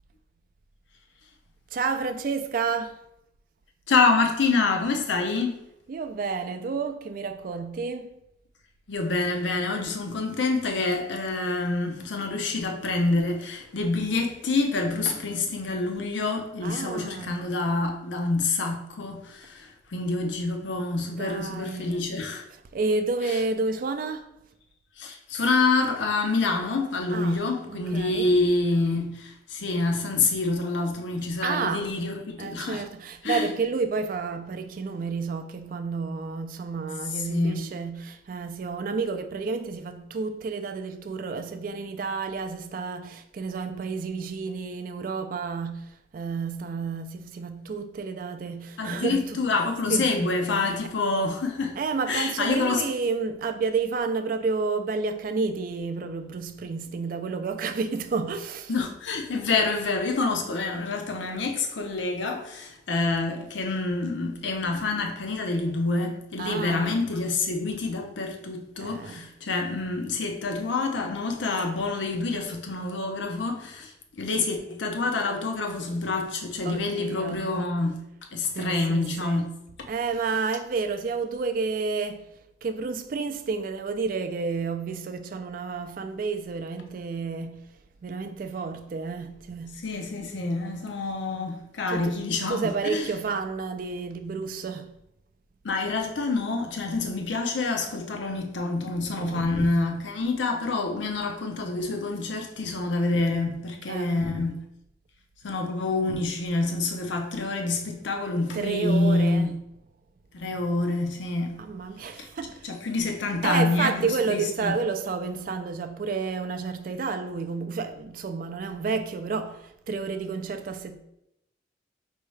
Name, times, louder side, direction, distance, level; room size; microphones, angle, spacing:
voice 1, 1.7-3.0 5.9-8.1 16.6-17.4 21.2-22.0 22.5-24.3 27.1-28.4 31.4-31.9 32.4-49.6 49.9-50.9 51.7-58.9 66.4-67.1 68.8-69.3 76.6-77.5 78.5-79.5 79.8-82.3 82.6-87.7 88.0-90.0 91.0-91.1 91.9-92.2 92.5-94.9 99.2-99.5 103.9-104.3 108.5-109.5 111.6-112.7 113.4-121.0, right 4 dB, 50° right, 0.3 m, -30 dB
voice 2, 3.9-5.6 8.9-22.4 23.3-23.4 25.0-32.8 33.2-33.5 37.3-37.6 48.8-51.8 52.1-52.8 58.7-78.0 78.3-79.5 89.8-93.1 95.6-104.6 105.4-109.5 110.3-111.5 112.2-112.3 112.6-114.8, left 3 dB, 80° left, 0.6 m, -27 dB
4.6 x 2.8 x 3.2 m
head